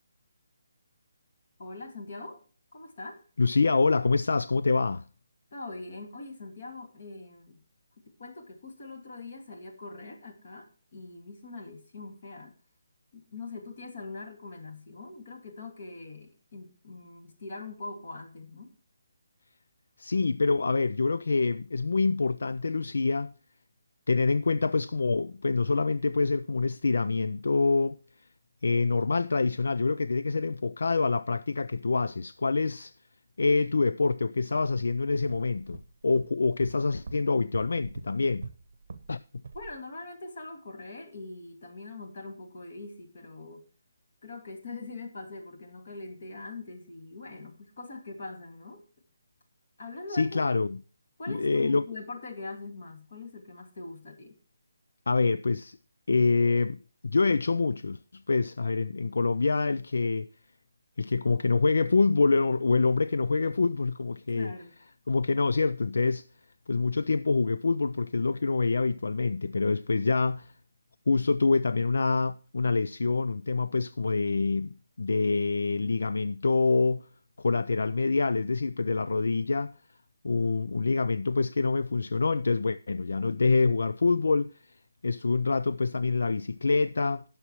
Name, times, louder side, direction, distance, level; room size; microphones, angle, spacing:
voice 1, 1.6-2.4 2.7-3.2 5.5-7.6 8.0-12.6 13.1-18.8 39.5-43.6 44.2-48.8 49.8-50.4 51.2-54.4 64.3-64.7, left 3 dB, 40° left, 2.2 m, -42 dB
voice 2, 3.4-5.1 20.0-23.3 24.1-28.0 28.6-32.9 33.4-38.5 39.1-39.2 50.1-50.8 51.3-51.8 55.1-55.8 56.1-60.3 61.0-64.5 65.1-66.2 66.7-70.5 71.1-77.1 77.4-79.7 80.2-84.5 85.0-87.2, left 4 dB, 65° left, 0.4 m, -26 dB
sound 1, 35.2-39.2 39.4-39.7, right 3 dB, 45° right, 0.9 m, -43 dB
18.5 x 7.1 x 3.0 m
hypercardioid pair, 180°, 0 cm